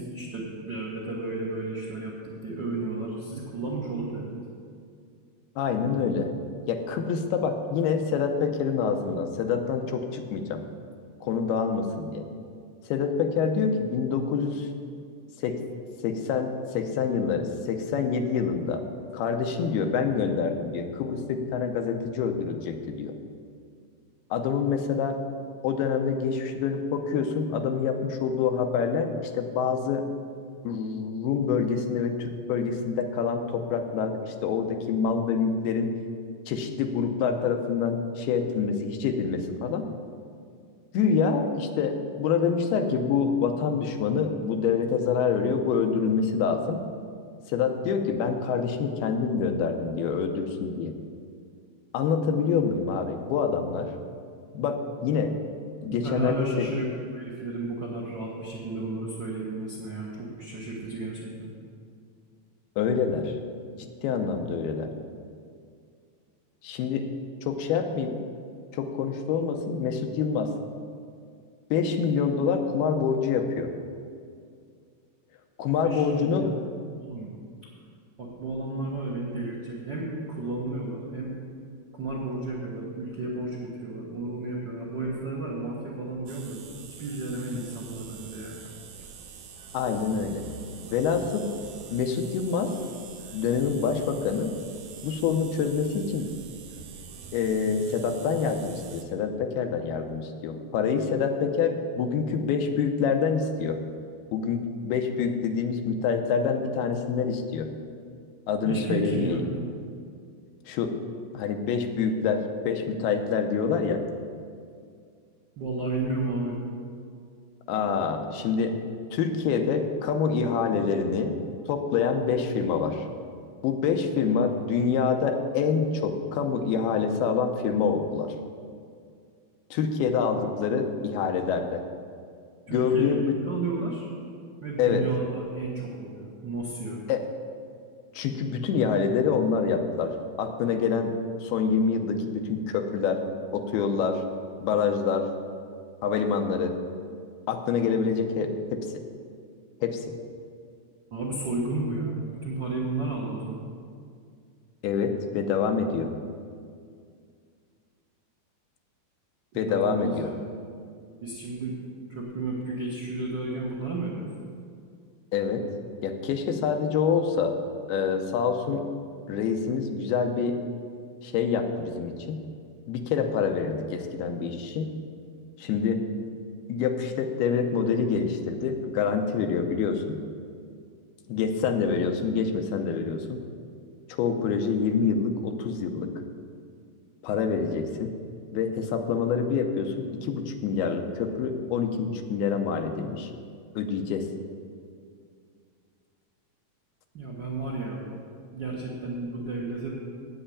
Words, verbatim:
İşte devlete böyle böyle işler yaptık diye övünüyorlar. Sizi kullanmış olur devlet. Aynen öyle. Ya Kıbrıs'ta bak yine Sedat Peker'in ağzından. Sedat'tan çok çıkmayacağım. Konu dağılmasın diye. Sedat Peker diyor ki bin dokuz yüz seksen seksen yılları seksen yedi yılında kardeşim diyor ben gönderdim diyor. Kıbrıs'ta bir tane gazeteci öldürülecekti diyor. Adamın mesela o dönemde geçmişe dönüp bakıyorsun adamın yapmış olduğu haberler işte bazı Rum bölgesinde ve Türk bölgesinde kalan topraklar işte oradaki mal ve mülklerin çeşitli gruplar tarafından şey edilmesi, hiç edilmesi falan. Güya işte buna demişler ki bu vatan düşmanı, bu devlete zarar veriyor, bu öldürülmesi lazım. Sedat diyor ki ben kardeşimi kendim gönderdim diyor öldürsün diye. Anlatabiliyor muyum abi? Bu adamlar bak yine geçenlerde... Ben şaşırıyorum heriflerin bu kadar rahat bir şekilde bunları söyleyebilmesine ya. Çok şaşırtıcı gerçekten. Öyleler. Ciddi anlamda öyleler. Şimdi çok şey yapmayayım, çok konuştu olmasın. Mesut Yılmaz beş milyon dolar kumar borcu yapıyor. Kumar borcunu... Bak bu adamlar var ya beni delirtecek. Hem kullanılıyorlar hem kumar borcu yapıyorlar. Ülkeye borç getiriyorlar. Bunu bunu yapıyorlar. Bu herifler var ya mafya falan diyor mu? Hiçbir yeremeyen insanlar bence ya. Aynen öyle. Velhasıl Mesut Yılmaz dönemin başbakanı bu sorunu çözmesi için e, Sedat'tan yardım istiyor. Sedat Peker'den yardım istiyor. Parayı Sedat Peker bugünkü beş büyüklerden istiyor. Bugün beş büyük dediğimiz müteahhitlerden bir tanesinden istiyor. Adını söyleyeyim. Şu hani beş büyükler, beş müteahhitler diyorlar ya. Vallahi bilmiyorum ama. Aa, şimdi Türkiye'de kamu ihalelerini toplayan beş firma var. Bu beş firma dünyada en çok kamu ihalesi alan firma oldular. Türkiye'de aldıkları ihalelerde. Gördüğüm alıyorlar ve evet. Dünyada en çok nasıl e, çünkü bütün ihaleleri onlar yaptılar. Aklına gelen son yirmi yıldaki bütün köprüler, otoyollar, barajlar, havalimanları, aklına gelebilecek hepsi. Hepsi. Abi soygun bu ya. Bütün parayı bunlar aldı. Evet ve devam ediyor. Ve devam ediyor. Biz şimdi köprü möprü geçişiyle derken bunlara mı veriyoruz? Evet. Ya keşke sadece o olsa. Ee, sağ olsun reisimiz güzel bir şey yaptı bizim için. Bir kere para verirdik eskiden bir iş için. Şimdi yap işlet devlet modeli geliştirdi. Garanti veriyor biliyorsun. Geçsen de veriyorsun, geçmesen de veriyorsun. Çoğu proje yirmi yıllık, otuz yıllık para vereceksin. Ve hesaplamaları bir yapıyorsun. iki buçuk milyarlık köprü on iki buçuk milyara mal edilmiş. Ödeyeceğiz. Ya ben var ya gerçekten bu devlete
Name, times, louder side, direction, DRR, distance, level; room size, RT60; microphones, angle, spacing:
voice 1, 0.0-2.1 2.4-4.4 55.9-56.8 57.1-61.5 75.8-76.5 77.0-77.3 78.2-81.3 81.9-86.7 87.0-88.6 108.6-109.4 115.6-116.6 132.7-134.1 134.6-137.0 151.1-153.6 159.5-160.3 161.2-161.7 162.1-164.3 197.1-198.0 198.5-199.9, right 3 dB, 65° right, -4 dB, 1.0 m, -32 dB
voice 2, 5.6-6.3 6.7-10.6 11.2-12.2 12.9-14.7 15.4-15.6 16.0-18.8 19.1-23.1 24.3-25.2 25.6-30.0 30.6-35.9 36.5-39.8 40.9-46.8 47.5-50.9 51.9-53.9 54.5-55.3 55.8-56.7 62.8-63.3 64.0-64.9 66.6-67.1 67.4-68.2 68.7-70.5 71.7-73.7 75.6-76.5 89.7-90.4 90.9-91.5 91.9-92.7 93.3-94.5 95.0-96.3 97.3-103.8 104.3-107.7 108.5-109.4 110.7-110.9 111.3-114.0 117.7-118.8 119.1-121.3 121.7-123.0 123.6-128.3 129.7-131.8 132.7-133.3 134.8-135.1 137.1-137.2 138.2-141.1 141.4-143.2 143.5-144.2 144.6-145.3 146.0-146.7 147.5-148.9 149.8-150.0 154.8-156.1 159.6-160.3 165.3-165.6 166.0-167.5 167.9-168.8 169.3-170.6 171.2-172.4 172.9-174.9 175.6-176.0 176.7-180.2 181.3-183.4 184.2-186.1 187.2-188.1 188.5-193.3 193.8-194.3, left 6 dB, 90° left, 5 dB, 2.8 m, -26 dB
sound 1, 86.3-99.0, right 6 dB, 85° right, 1.6 m, -45 dB
8.9 x 7.9 x 8.4 m, 2.2 s
omnidirectional pair, 4.4 m